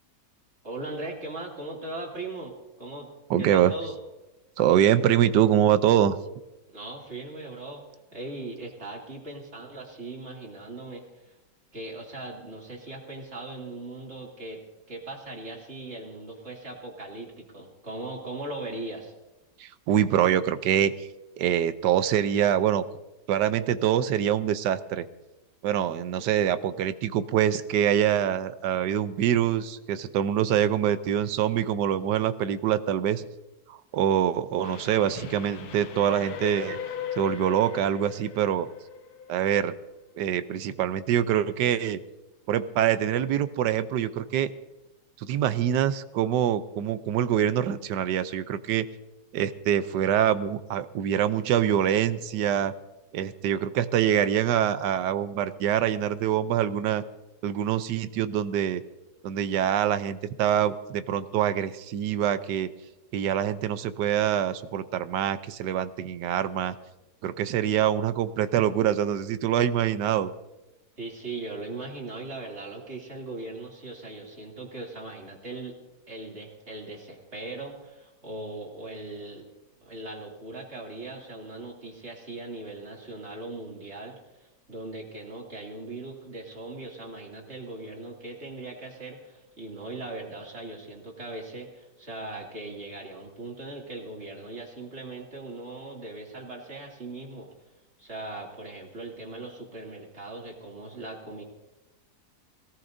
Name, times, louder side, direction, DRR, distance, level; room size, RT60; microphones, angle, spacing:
voice 1, 0.6-3.1 3.4-4.0 6.7-7.8 8.1-11.3 11.7-14.6 14.9-19.1 71.0-75.8 76.1-79.4 79.8-97.5 98.0-101.4, right 2 dB, 40° right, -1 dB, 3.0 m, -39 dB
voice 2, 3.3-3.7 4.6-6.2 19.6-21.1 21.4-22.8 23.3-25.0 25.6-33.2 33.7-36.8 37.2-38.7 39.3-39.7 40.2-42.0 42.5-44.5 45.2-48.9 49.3-52.7 53.1-57.0 57.4-58.8 59.2-62.7 63.1-66.7 67.2-70.3, right 10 dB, 85° right, 12 dB, 1.3 m, -25 dB
Train, 34.6-39.9, left 8 dB, 65° left, 1.4 m, -38 dB
22.5 x 17.5 x 2.7 m, 1.0 s
omnidirectional pair, 1.8 m